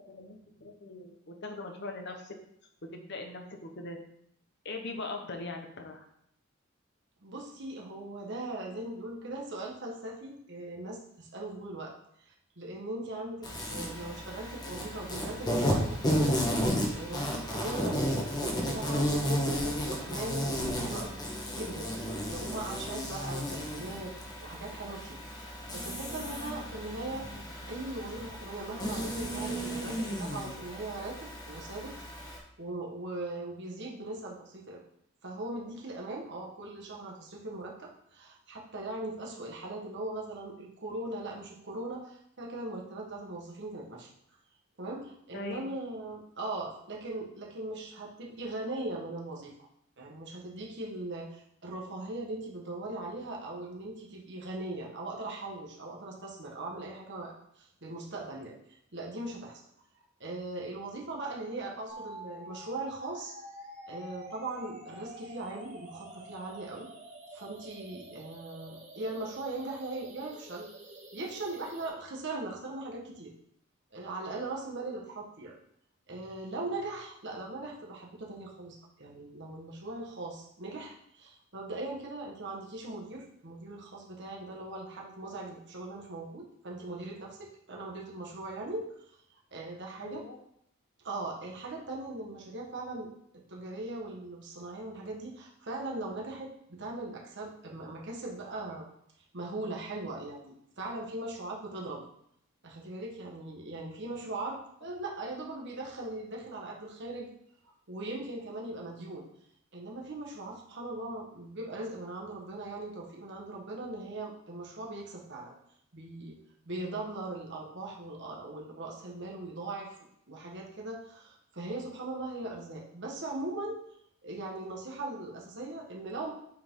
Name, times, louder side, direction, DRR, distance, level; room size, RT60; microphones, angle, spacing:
voice 1, 0.0-2.4 2.9-4.0 4.6-6.1 45.3-45.6 90.0-90.4, left 3 dB, 55° left, 4 dB, 1.1 m, -41 dB
voice 2, 7.2-11.9 12.2-21.1 21.5-24.1 24.4-27.4 27.7-31.9 32.2-34.8 35.2-44.1 44.8-49.5 50.0-59.6 60.2-63.3 63.9-66.9 67.3-70.7 71.1-73.3 73.9-75.5 76.1-89.0 89.5-90.2 91.0-93.1 93.5-98.9 99.3-102.0 102.6-107.3 107.6-109.3 109.7-115.5 115.9-116.4 116.6-123.8 124.2-126.3, right 2 dB, 60° right, -2 dB, 1.4 m, -40 dB
Insect, 13.4-32.4, equal, 20° left, 1.2 m, -33 dB
sound 1, 61.9-71.9, right 1 dB, 35° right, 1.5 m, -48 dB
8.4 x 4.7 x 3.8 m, 0.72 s
head